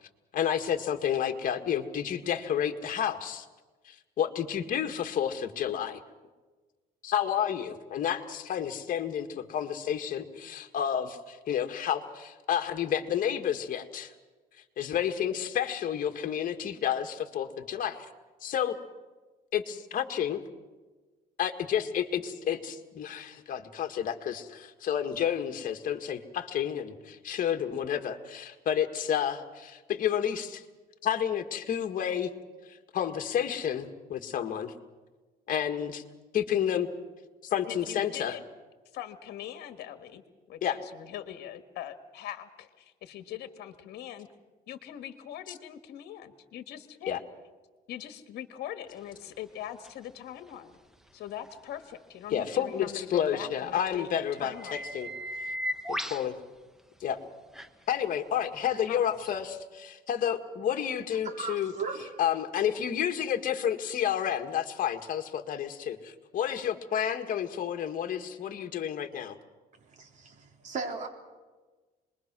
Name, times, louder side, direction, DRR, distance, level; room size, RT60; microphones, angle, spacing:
voice 1, 0.3-3.5 3.9-6.0 7.0-14.1 14.8-18.1 18.4-18.8 19.5-20.4 21.4-30.6 31.0-32.3 32.7-34.7 35.5-36.0 36.3-36.9 37.4-38.4 40.6-40.8 47.1-47.2 52.3-55.1 55.4-55.5 55.9-56.3 57.0-57.2 57.9-61.7 62.2-69.4, left 9 dB, 55° left, 6 dB, 1.9 m, -30 dB
voice 2, 37.7-38.4 38.9-44.3 44.7-47.2 47.9-50.8 51.1-54.8 58.9-59.0, left 11 dB, 75° left, 8 dB, 1.6 m, -42 dB
sound 1, 49.8-49.9 53.9-54.0 54.4-56.3 57.5-57.7 59.3-59.4, equal, 5° right, 1.2 m, -35 dB
voice 3, 61.2-62.1 70.0-71.1, right 4 dB, 45° right, 2 dB, 3.8 m, -36 dB
26.5 x 21.5 x 6.2 m, 1.3 s
cardioid pair, 110°, 17 cm